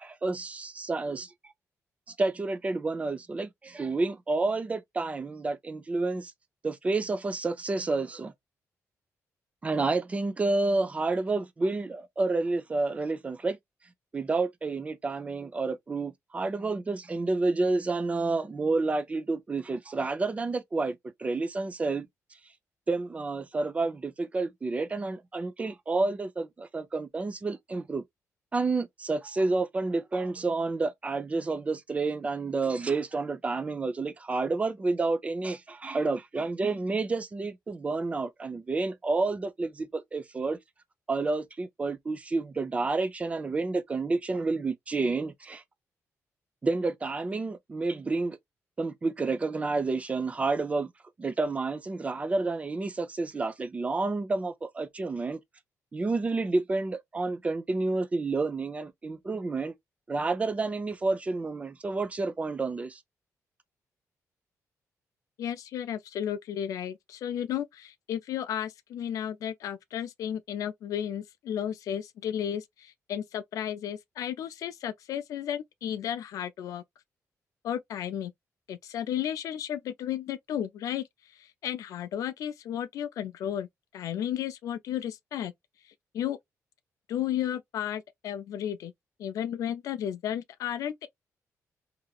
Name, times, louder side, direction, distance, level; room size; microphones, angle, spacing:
voice 1, 0.0-1.3 2.2-6.3 6.6-8.3 9.6-13.6 14.1-22.1 22.9-28.0 28.5-40.6 41.1-45.6 46.6-48.4 48.8-50.9 51.2-55.4 55.9-59.7 60.1-63.0, right 3 dB, 25° right, 0.4 m, -29 dB
voice 2, 65.4-76.8 77.6-78.3 78.7-81.1 81.3-83.7 83.9-85.5 86.1-86.4 87.1-88.9 89.2-91.1, left 10 dB, 85° left, 0.4 m, -33 dB
2.9 x 2.6 x 2.3 m
cardioid pair, 140°, 6 cm